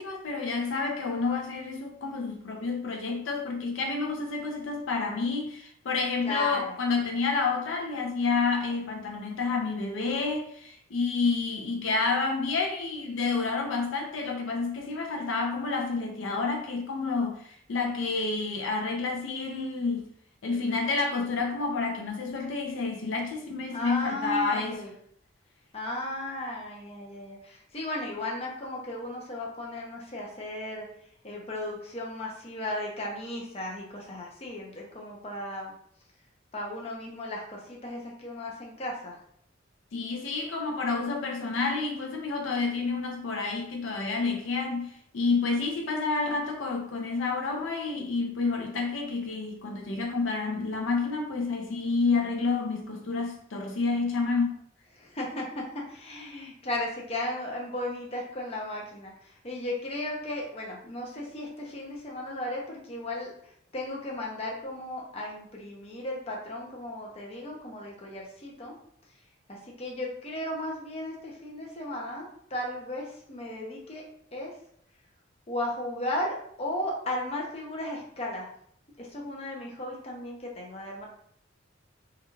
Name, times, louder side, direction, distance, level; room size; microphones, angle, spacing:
voice 1, 0.0-20.1 20.4-24.8 39.9-54.6, left 4 dB, 80° left, 0.4 m, -29 dB
voice 2, 6.2-6.8 23.7-24.9 25.7-30.9 31.2-35.7 36.5-39.2 55.0-63.3 63.7-68.7 69.5-74.0 74.3-74.5 75.5-78.5 79.0-81.1, left 1 dB, 30° left, 0.5 m, -35 dB
2.3 x 2.2 x 3.0 m
head